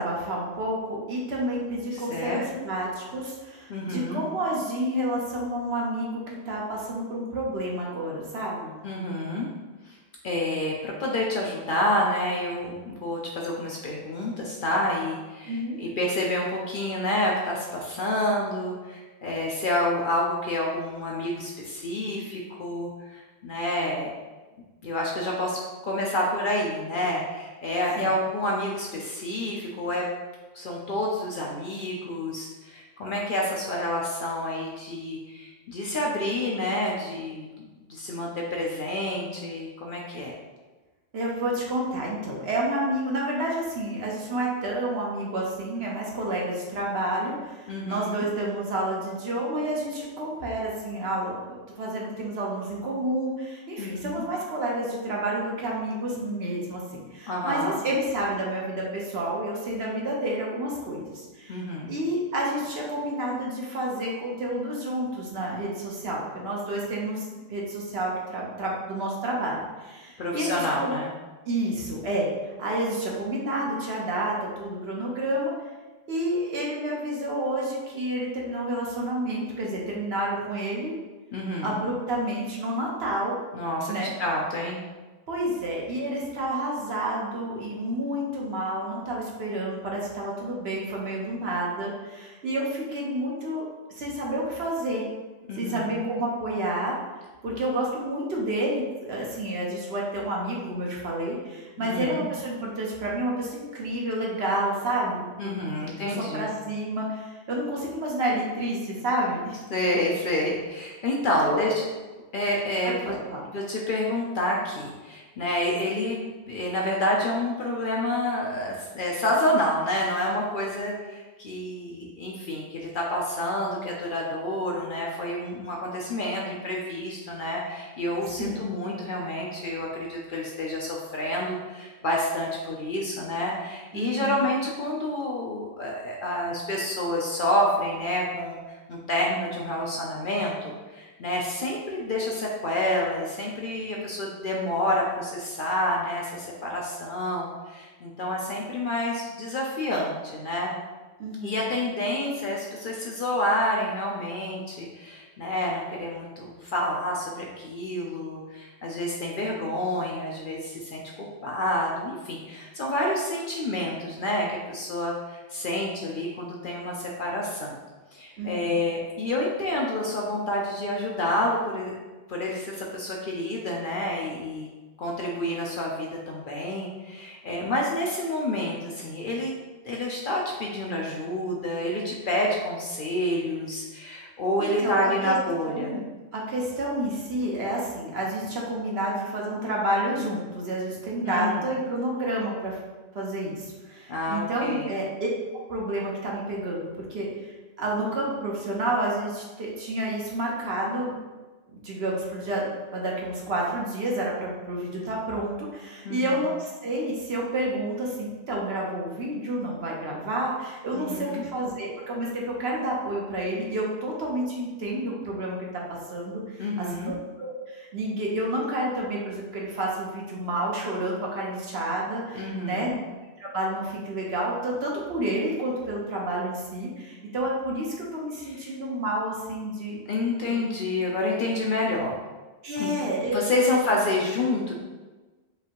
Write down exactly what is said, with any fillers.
Desabafar um pouco e também pedir conselhos Certo. práticos de Uhum. como agir em relação a um amigo que tá passando por um problema agora, sabe? Uhum. Eh, pra poder te ajudar, né, eu vou te fazer algumas perguntas, tá, e Uhum. e perceber um pouquinho, né, o que tá se passando, eh, se é al algo que é algum amigo específico, né. Eu acho que eu já posso começar por aí, né. É é Sim. algum amigo específico ou é são todos os amigos? Como é que é essa sua relação aí de de se abrir, né, de de se manter presente, como é que é? Eu vou te contar então, é um amigo na verdade, assim, a gente não é tão amigo assim, é mais colega de trabalho, nós Uhum. dois damos aula de idioma e a gente coopera, assim, aula tô fazendo temos alunos em comum, enfim, somos Uhum. mais colegas de trabalho do que amigos mesmo, assim. Mas Aham. eu ele sabe da minha vida pessoal e eu sei da vida dele algumas coisas. Uhum. E a gente tinha combinado de fazer conteúdos juntos na rede social, porque nós dois temos rede social que tra tra do nosso trabalho. E a gente Profissional, com né? isso, é. Aí a gente tinha combinado, tinha data, tudo, cronograma, e ele me avisou hoje que ele terminou o relacionamento, quer dizer, terminaram com ele Uhum. abruptamente no Natal, Nossa, que né. chato, hein. Pois é, e ele está arrasado e muito mal, não estava esperando, parece que estava tudo bem, foi meio do nada. E eu fiquei muito sem saber o que fazer, sem saber Uhum. como apoiar, porque eu gosto muito dele, assim, a gente não é tão amigo, como eu te falei, mas ele é uma Uhum. pessoa importante pra mim, uma pessoa incrível, legal, sabe. Uhum, Pessoa pra entendi. cima, eu não consigo imaginar ele triste, sabe. Sei, sei. Então, Então deixa eh eh, pode vou falar. vou te perguntar aqui, né, ele ele na verdade é um problema, eh, sazonal, né, não é uma coisa que, enfim, que ele tá passando, que é duradouro, né, foi um um acontecimento imprevisto, né, e eu sinto Sim. muito realmente, eu acredito que ele esteja sofrendo bastante por isso, né. E Uhum. geralmente quando, eh, as pessoas sofrem, né, com um término de um relacionamento, né, sempre deixa sequelas, sempre a pessoa demora a processar, né, essa separação, então é sempre mais desafiante, né. E a Uhum. tendência é as pessoas se isolarem realmente, né, não querer muito falar sobre aquilo, às vezes tem vergonha, às vezes se sente culpado, enfim, são vários sentimentos, né, que a pessoa sente ali quando tem uma separação. Uhum. Eh, e eu entendo a sua vontade de ajudá-lo por ele por ele ser essa pessoa querida, né, e e contribuir na sua vida também. Eh, mas nesse momento, assim, ele ele está te pedindo ajuda, ele te pede conselhos, ou ele Então, tá a ali na bolha? questão a questão em si é assim, a gente tinha combinado de fazer um trabalho juntos e a gente tem data e Uhum. cronograma pra fazer isso. Ah, Então, ok. eh, esse é o problema que tá me pegando, porque, ah, no campo profissional a gente te tinha isso marcado, digamos, para o dia daqui uns quatro dias, era pra para o vídeo estar pronto, e eu não Uhum. sei se eu pergunto assim: "Então, gravou o vídeo, não vai gravar?". Eu não sei o que Uhum. fazer, porque ao mesmo tempo eu quero dar apoio pra ele e eu totalmente entendo o problema que ele tá passando, a situação, Uhum. ninguém eu não quero também, por exemplo, que ele faça um vídeo mal, chorando com a cara inchada, Uhum. né, que o trabalho não fique legal, tan tanto por ele quanto pelo trabalho em si. Então é por isso que eu tô me sentindo mal, assim, de Entendi, agora entendi melhor. E É, vocês iam fazer junto?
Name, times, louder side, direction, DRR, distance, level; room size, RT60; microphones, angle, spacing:
voice 1, 0.0-8.7 15.4-15.8 28.0-28.1 41.1-51.3 51.8-61.6 61.9-70.9 71.5-75.5 76.1-80.9 81.6-83.3 83.9-84.1 85.3-93.7 94.0-95.0 95.6-97.0 97.4-105.6 106.0-109.6 111.4-111.6 112.8-113.4 128.4-128.6 133.9-134.4 151.2-151.7 168.4-168.8 184.6-185.4 185.6-186.0 186.3-192.8 193.1-201.1 201.7-215.8 216.1-216.6 217.0-222.9 223.4-230.0 232.6-233.8, right 1 dB, 65° right, -3 dB, 1.0 m, -29 dB
voice 2, 1.9-2.4 3.7-4.2 8.8-9.5 9.9-10.0 10.2-24.1 24.8-30.0 30.5-40.3 47.7-48.3 53.8-54.2 57.3-57.8 61.5-61.9 70.2-71.1 81.3-81.7 83.5-84.8 95.5-96.1 101.8-102.3 105.4-106.5 109.7-111.8 112.3-113.1 113.5-150.7 151.4-167.7 168.1-171.9 172.3-174.7 175.0-179.5 179.8-185.9 191.2-191.7 194.1-194.9 206.0-206.4 210.9-211.4 216.6-217.1 222.3-223.0 228.4-228.7 230.1-232.1 232.8-232.9 233.3-234.7, left 1 dB, 55° left, -2 dB, 0.6 m, -28 dB
4.9 x 2.6 x 2.9 m, 1.2 s
omnidirectional pair, 1.2 m